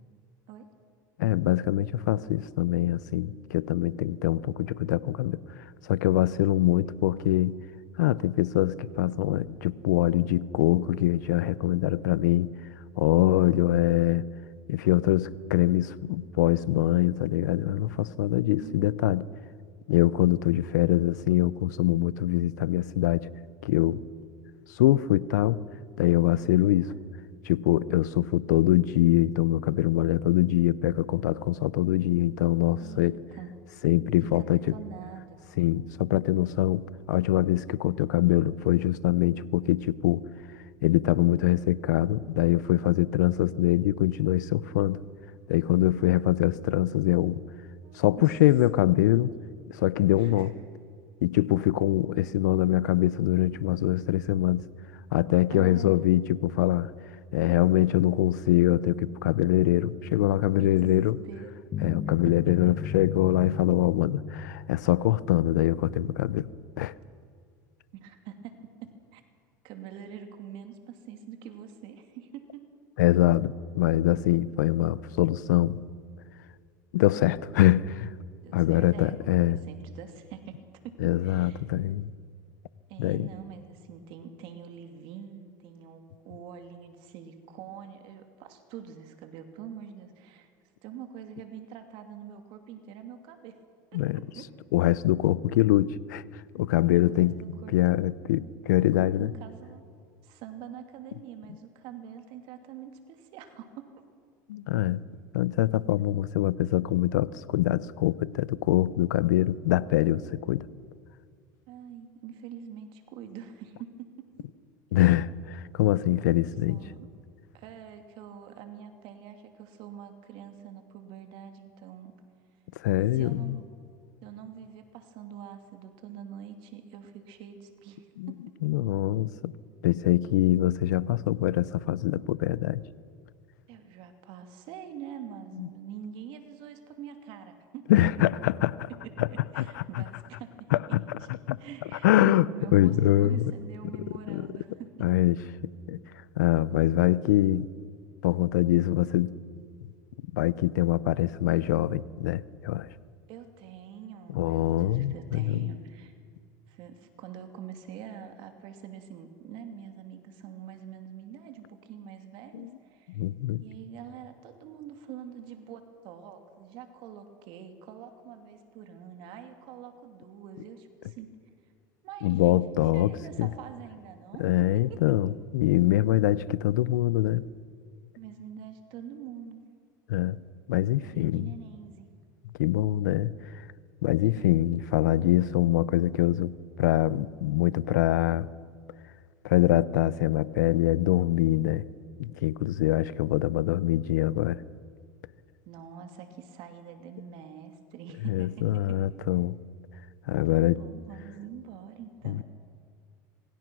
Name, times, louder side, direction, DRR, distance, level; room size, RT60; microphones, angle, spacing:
voice 1, 1.2-5.4 5.8-7.6 8.0-12.5 13.0-14.2 14.7-19.2 19.9-23.3 23.6-24.0 24.7-25.6 26.0-26.9 27.5-33.2 33.8-34.6 35.6-40.2 40.8-45.0 45.5-47.4 47.9-49.3 49.7-50.5 51.2-54.7 55.1-56.9 57.3-61.2 61.8-66.5 66.8-66.9 73.0-75.8 76.9-78.1 78.5-79.6 81.0-82.1 83.0-83.3 93.9-94.2 94.7-96.2 96.5-97.4 97.7-99.3 104.5-105.0 105.3-110.7 114.9-116.8 122.8-123.6 128.2-128.3 128.6-129.5 129.8-132.8 135.5-135.7 137.9-138.9 139.2-139.3 139.6-140.0 140.7-141.0 141.5-141.6 142.0-143.4 144.3-144.5 145.0-145.4 145.9-146.0 146.4-147.7 148.2-149.3 150.3-152.9 154.3-155.7 162.5-162.7 163.2-163.6 172.2-173.5 174.4-177.4 180.1-180.4 180.7-181.5 182.6-183.3 184.0-188.5 189.4-191.8 192.2-194.6 198.3-199.5 200.3-200.8 202.2-202.4, left 14 dB, 90° left, 19 dB, 0.7 m, -24 dB
voice 2, 18.6-18.9 26.7-27.0 28.3-28.5 32.8-33.5 34.3-35.4 47.8-48.3 50.2-50.5 55.5-56.0 60.6-61.6 62.2-62.6 67.9-69.2 69.6-72.6 78.4-80.6 80.8-81.6 82.9-90.5 90.8-93.6 93.9-94.5 97.0-97.3 97.6-97.7 98.8-99.9 100.2-103.9 111.7-114.3 116.7-117.1 117.5-122.1 123.1-123.7 124.2-128.4 133.7-138.3 139.3-140.7 141.2-141.3 141.6-145.1 153.3-156.1 156.7-163.2 163.6-171.3 172.0-174.6 178.2-179.6 181.0-182.1 184.1-184.6 195.6-199.0 200.4-202.4, right 9 dB, 65° right, 6 dB, 2.6 m, -44 dB
sound 1, 61.7-65.9, left 9 dB, 40° left, 1.1 m, -36 dB
26.0 x 23.0 x 6.2 m, 2.1 s
supercardioid pair, 100°, 9 cm